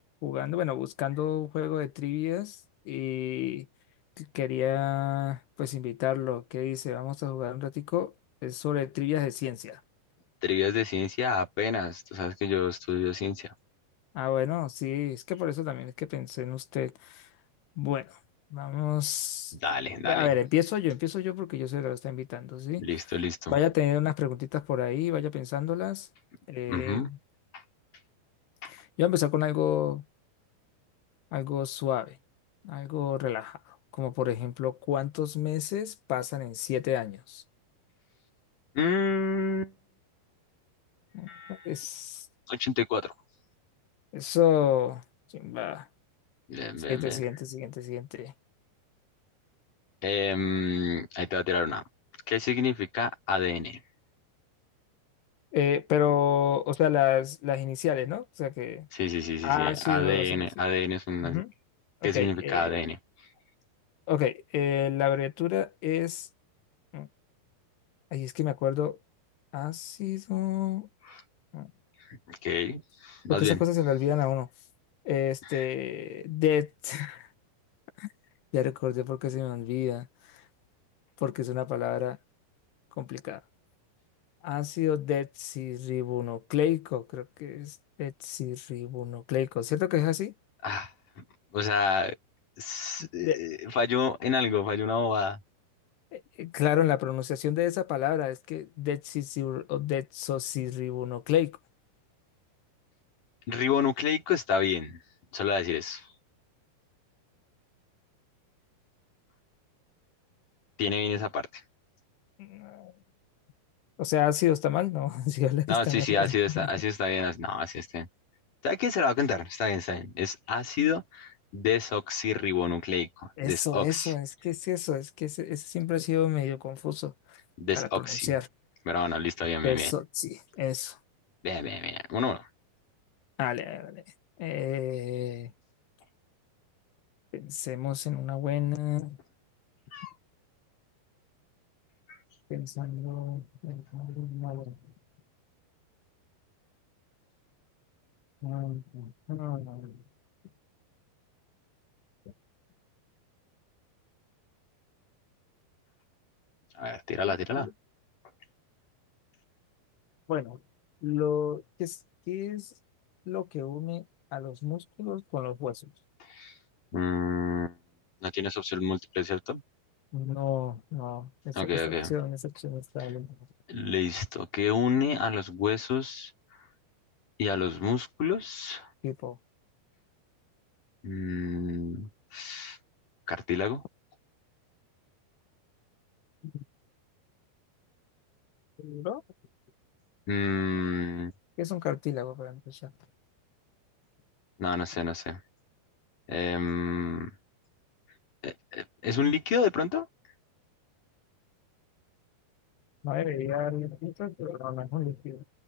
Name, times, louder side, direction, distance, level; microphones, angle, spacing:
voice 1, 0.2-2.6 2.9-3.7 4.2-8.1 8.4-9.8 14.1-17.3 17.8-18.2 18.5-19.5 20.0-22.9 23.5-26.1 26.5-27.2 28.7-30.0 31.3-32.2 32.6-37.4 41.1-42.3 44.1-45.0 45.3-45.9 46.8-48.3 55.5-58.9 59.4-60.6 61.2-61.5 62.0-62.8 64.1-66.3 66.9-67.1 68.1-69.0 69.5-70.9 71.5-71.7 73.3-74.5 75.1-77.3 78.0-78.1 78.5-80.1 81.2-82.2 83.0-83.4 84.4-90.3 93.0-93.4 96.1-101.6 112.4-112.9 114.0-116.7 123.4-127.4 127.7-128.5 129.6-131.0 133.4-134.0 134.4-135.5 137.3-139.2 142.5-144.8 148.4-150.0 157.2-157.7 160.3-160.6 161.0-162.0 162.3-162.7 163.3-164.0 164.3-165.8 170.1-173.4 179.0-179.4 186.4-186.6 188.8-189.2 191.6-192.9 203.0-205.4, left 12 dB, 90° left, 3.4 m, -30 dB
voice 2, 10.4-13.5 19.6-20.3 22.8-23.5 26.7-27.1 27.5-27.6 28.6-28.7 38.8-39.7 41.3-41.7 42.5-43.1 46.5-47.2 50.0-51.8 52.3-53.8 58.9-61.4 62.0-63.0 72.1-73.6 75.5-75.7 90.6-90.9 91.5-92.2 92.6-95.4 103.5-105.0 105.3-106.1 110.8-111.5 115.7-118.1 118.6-124.1 127.6-128.3 128.9-129.9 131.4-132.5 139.9-140.1 142.1-142.2 156.8-157.7 166.3-166.6 166.9-167.7 168.2-169.6 171.5-172.1 173.7-176.3 177.4-178.9 181.0-182.8 183.3-183.8 190.3-191.3 194.6-195.4 196.3-197.3 198.4-200.1, left 6 dB, 55° left, 4.2 m, -29 dB
omnidirectional pair, 4.7 m